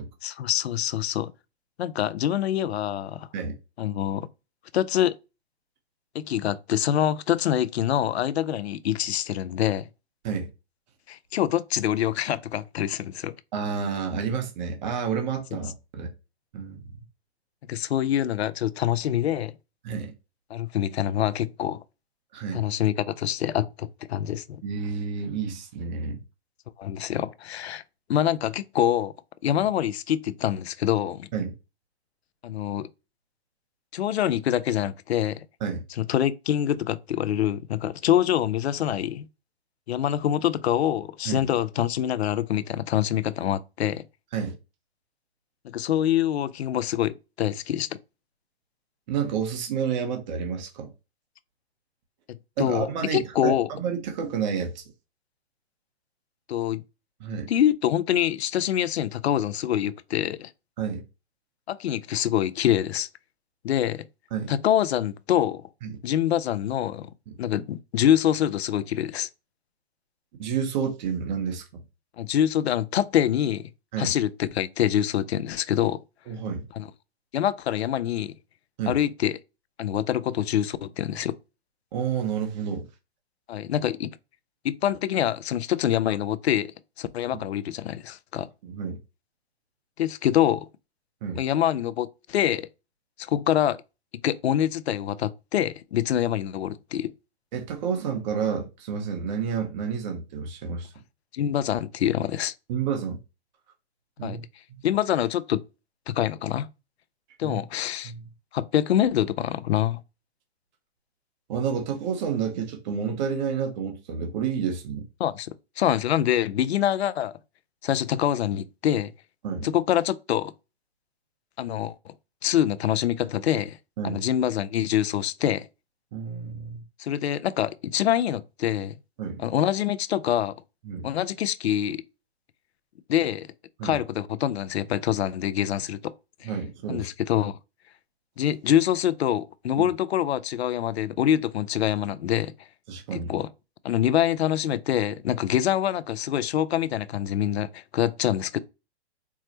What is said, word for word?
そうそうそうそう。なんか自分の家は、はい。あの、ふたつ駅があって、そのふたつの駅の間ぐらいに位置してるんで、はい。今日どっちで降りようかなとかあったりするんですよ。ああ、ありますね。ああ、俺もあったな、そうそう。それ。うん。なんかそういうのがちょっと楽しみではい。歩くみたいなのは結構はい。楽しみ方としてあったって感じですね。ええ、いいっすね。そうなんですよ。まあなんか結構山登り好きって言ったんですけど、はい。あの、頂上に行くだけじゃなくて、はい。そのトレッキングとかって言われる、なんか頂上を目指さない山のふもととかを自然はい。と楽しみながら歩くみたいな楽しみ方もあって、はい。なんかそういうウォーキングもすごい大好きでした。なんかおすすめの山ってありますか？えっなんかあんと、え、まり高い、結構、あんまり高くないやつ。と、っはい。ていうと本当に親しみやすいの高尾山すごい良くて、はい。秋に行くとすごい綺麗です。で、はい。高尾山とはい。陣馬山の、なんか、縦走するとすごい綺麗です。重曹っていうのは何ですか？あ縦走で、あの、縦にはい。走るって書いて縦走って言うんですけど、はい。あの、山から山にはい。歩いて、あの、渡ることを縦走って言うんですよ。ああ、なるほど。はい。なんかい、一般的にはその一つの山に登って、その山から降りるじゃないですか。はい。ですけど、はい。山に登って、そこから一回尾根伝いを渡って別の山に登るっていう、え、高尾山から、すみません、何や、何山っておっしゃいました？陣馬山っていう山です。銀馬山。うん。はい。陣馬山の方がちょっと高いのかな。でも、はっぴゃくメートルとかなのかな。あ、なんか高尾山だけちょっと物足りないなと思ってたんで、これいいですね。そうなんですよ。そうなんですよ。なんで、ビギナーが最初高尾山に行って、はい。そこからちょっと、あの、にの楽しみ方で、あの、はい。陣馬山に縦走して、うーん。それで、なんか一番いいのって、はい。あの同じ道とか、はい。同じ景色ではい。帰ることがほとんどなんですよ。やっぱり登山で下山すると。はい。そうです。なんですけど、じ、縦走すると、うん。登るところは違う山で、降りるところも違う山なんで、確かに。結構、あの、にばいに楽しめて、なんか下山はなんかすごい消化みたいな感じでみんな下っちゃうんですけど、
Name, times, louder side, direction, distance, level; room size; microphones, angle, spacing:
voice 1, 0.2-1.3 1.8-3.3 3.8-4.3 4.7-5.1 6.1-9.9 11.1-13.3 17.7-19.5 20.5-21.8 22.5-24.6 26.8-27.8 28.1-29.1 29.4-31.3 32.4-32.9 33.9-35.5 36.0-39.3 39.9-44.0 45.6-48.0 52.3-53.7 56.5-56.8 57.5-60.5 61.7-63.1 63.6-64.0 64.5-65.6 66.0-67.1 67.4-69.3 72.2-73.7 74.0-76.0 76.8-76.9 77.3-78.3 78.9-79.3 79.8-81.4 83.5-84.1 84.6-88.5 90.0-90.7 91.4-92.7 93.2-93.8 94.2-97.1 101.3-102.5 104.2-104.4 104.8-105.6 106.1-106.7 107.4-108.1 108.5-110.0 115.2-117.3 117.8-119.1 119.6-120.5 121.6-121.9 122.4-123.8 124.0-125.7 127.0-129.0 129.4-130.5 131.0-132.0 133.1-133.5 133.8-136.1 136.4-136.5 136.9-137.6 138.4-142.5 143.1-143.5 143.8-148.6, left 11 dB, 80° left, 0.5 m, -25 dB
voice 2, 13.5-16.1 16.5-17.0 19.8-20.1 22.3-22.6 24.6-26.2 31.3-31.5 35.6-35.8 41.2-41.4 44.3-44.6 49.1-50.9 52.6-54.8 57.2-57.5 60.8-61.0 64.3-64.5 65.8-66.0 67.3-67.4 70.4-71.8 73.9-74.2 76.3-76.7 78.8-78.9 81.9-82.8 87.3-87.4 88.6-89.0 91.2-91.4 97.5-100.9 102.7-103.2 104.2-104.4 107.4-107.6 108.0-108.2 111.5-115.0 119.4-119.7 124.0-124.2 126.1-126.8 129.2-129.4 130.8-131.1 133.8-134.0 136.4-137.1 139.8-139.9 142.9-143.3, right 6 dB, 45° right, 0.9 m, -30 dB
4.6 x 2.1 x 2.8 m
hypercardioid pair, 135°, 32 cm